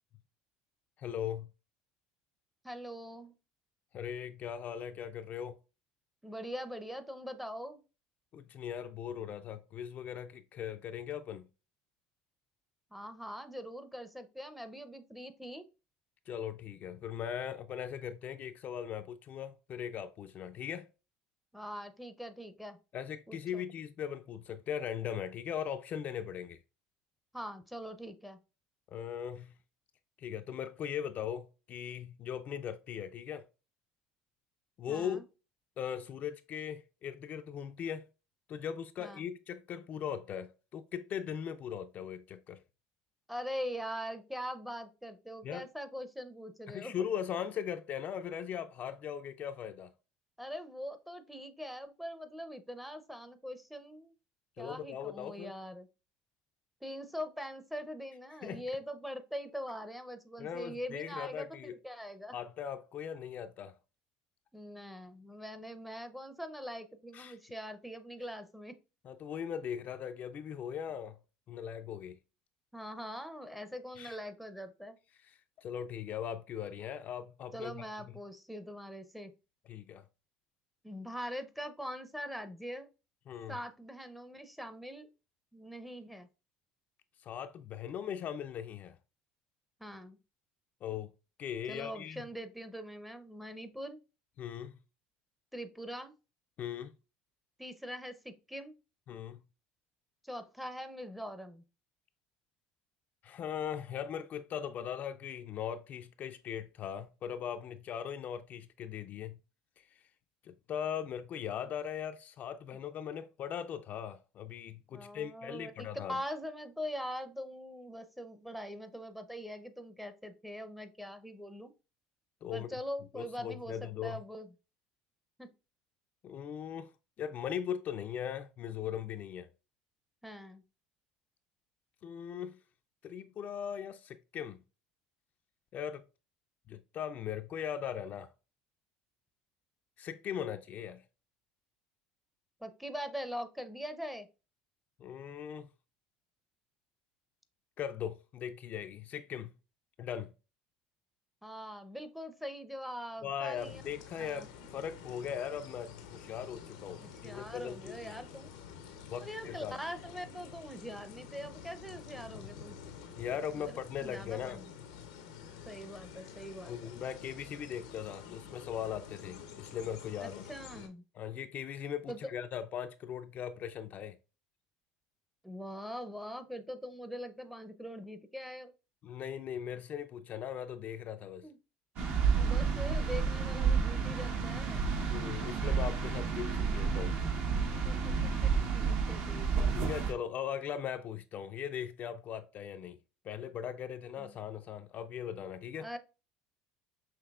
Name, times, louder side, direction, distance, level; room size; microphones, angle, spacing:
voice 1, 1.0-1.5 3.9-5.6 8.3-11.5 16.3-20.9 22.9-26.6 28.9-29.5 30.2-33.4 34.8-35.2 35.8-38.1 38.5-42.6 45.4-45.7 46.7-49.9 54.6-55.6 58.4-58.6 60.4-61.8 62.3-63.7 67.1-67.4 69.0-71.2 71.5-72.2 74.0-74.2 75.6-77.9 79.7-80.0 83.3-83.6 87.2-89.0 90.8-91.1 91.4-92.2 94.4-94.7 96.6-96.9 99.1-99.4 103.2-109.4 109.8-109.9 110.4-116.2 122.4-122.7 123.1-124.2 126.2-126.9 127.2-129.5 132.0-132.6 133.0-134.6 135.7-136.0 136.7-138.3 140.0-141.0 145.0-145.7 147.8-149.5 150.0-150.3 153.2-158.2 159.1-159.8 163.2-164.6 166.7-170.4 171.1-174.2 179.0-181.5 185.1-187.2 189.7-193.0 193.2-195.9, left 9 dB, 50° left, 0.4 m, -39 dB
voice 2, 2.6-3.3 6.2-7.8 12.9-15.6 21.5-22.8 23.3-23.6 27.3-28.4 34.9-35.2 39.0-39.2 43.3-47.0 50.4-54.1 54.6-55.9 56.8-62.3 64.5-68.7 72.7-74.9 77.5-79.3 80.8-82.9 83.5-85.1 85.5-86.3 89.8-90.2 91.7-94.0 95.5-96.1 97.6-98.7 100.2-101.6 114.9-121.7 122.5-124.5 125.4-125.5 130.2-130.6 142.6-144.3 151.4-153.8 154.2-154.5 157.0-158.5 159.2-162.8 163.6-164.7 165.7-166.7 170.2-171.0 172.1-172.2 175.4-178.7 181.4-181.6 182.4-184.8 187.8-189.7 194.2-194.3 195.8-196.0, equal, ahead, 0.6 m, -43 dB
sound 1, 153.6-170.9, left 7 dB, 90° left, 0.6 m, -49 dB
Ocean waves from the sand, 182.0-190.1, right 5 dB, 60° right, 1.0 m, -30 dB
5.8 x 2.9 x 2.3 m
supercardioid pair, 90°, 4 cm